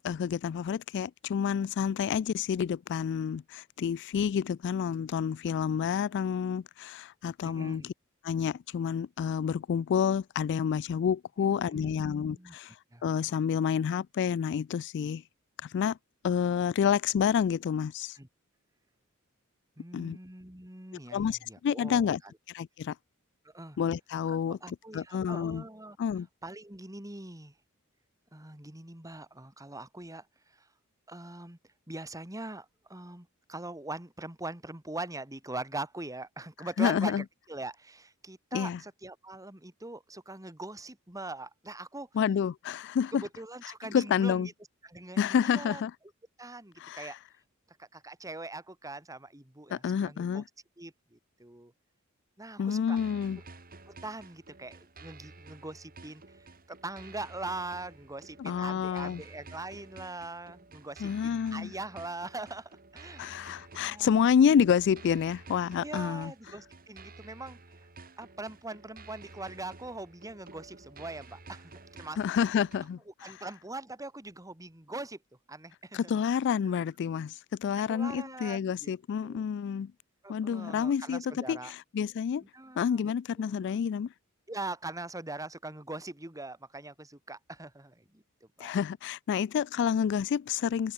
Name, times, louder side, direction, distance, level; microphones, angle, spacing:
voice 1, 0.0-7.9 8.2-12.8 13.0-15.2 15.6-16.0 16.2-18.2 19.9-20.2 21.1-22.2 22.5-23.0 23.8-25.6 26.0-26.3 36.8-37.2 38.5-38.8 42.2-43.2 43.6-44.5 45.2-45.9 46.8-47.2 49.7-50.4 52.6-53.4 58.4-59.2 61.0-61.7 63.2-66.3 72.2-73.4 75.9-79.9 80.3-82.4 82.8-84.1 88.6-90.9, left 7 dB, 55° left, 0.3 m, -29 dB
voice 2, 7.4-7.9 11.4-13.0 15.0-15.1 18.2-18.3 19.8-22.2 23.4-23.8 24.3-26.0 26.4-27.5 28.3-30.7 31.1-31.6 31.9-42.1 43.1-44.5 44.8-45.8 46.4-47.2 47.7-50.4 50.8-51.7 52.4-53.0 53.9-64.1 65.8-67.6 68.2-72.2 73.2-75.2 75.5-76.1 76.7-76.8 77.9-78.9 79.2-79.4 80.2-81.7 82.4-83.1 83.5-83.8 84.5-88.8, right 2 dB, 15° right, 2.9 m, -42 dB
sound 1, 53.0-73.0, right 3 dB, 45° right, 3.1 m, -52 dB
head